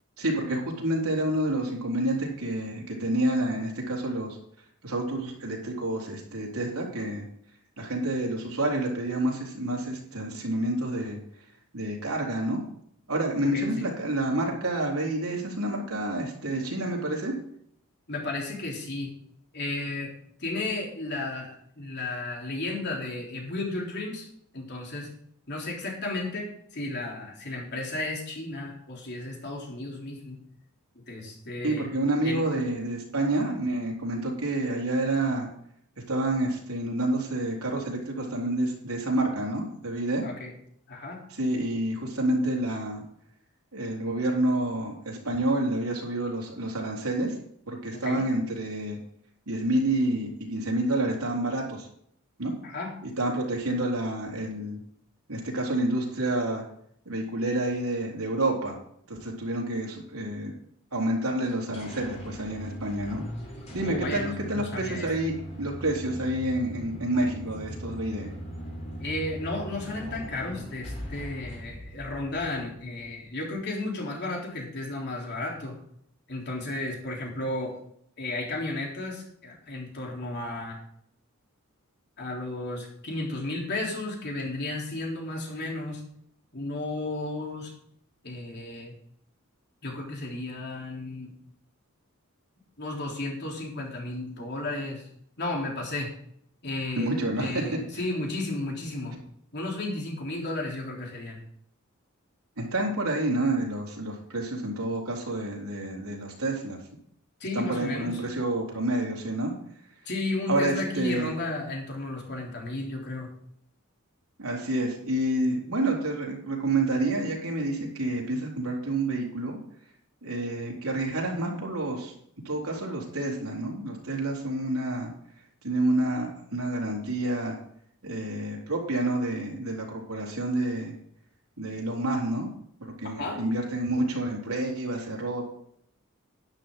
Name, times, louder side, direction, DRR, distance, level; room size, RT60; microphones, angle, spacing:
voice 1, 0.2-4.4 4.8-7.3 7.8-11.2 11.7-12.6 13.1-17.3 31.6-35.5 36.1-40.2 41.4-43.0 43.7-47.3 47.7-49.0 49.5-51.9 52.4-52.5 53.2-54.8 55.3-56.6 57.1-58.8 59.1-60.5 60.9-63.2 63.7-68.3 97.0-97.6 102.6-106.8 107.5-109.5 110.5-111.3 114.4-119.6 120.2-122.1 122.4-125.1 125.6-127.6 128.0-130.9 131.6-132.5 132.8-135.5, right 1 dB, 85° right, -1 dB, 4.0 m, -28 dB
voice 2, 13.5-13.9 18.1-19.1 19.5-20.1 20.4-24.3 24.5-25.1 25.5-30.4 31.1-31.9 32.2-32.4 33.3-33.6 40.2-40.5 40.9-41.2 47.9-48.2 52.6-52.9 63.8-65.4 69.0-75.8 76.3-77.7 78.2-80.8 82.2-86.0 86.5-87.7 88.2-88.9 89.8-91.3 92.8-95.0 95.4-96.1 96.6-99.1 99.5-101.4 107.4-108.2 110.1-113.3 133.0-133.4, left 2 dB, 50° left, -1 dB, 3.6 m, -33 dB
sound 1, 61.4-73.1, equal, 30° left, 3.7 m, -40 dB
11.5 x 10.5 x 3.9 m, 0.67 s
head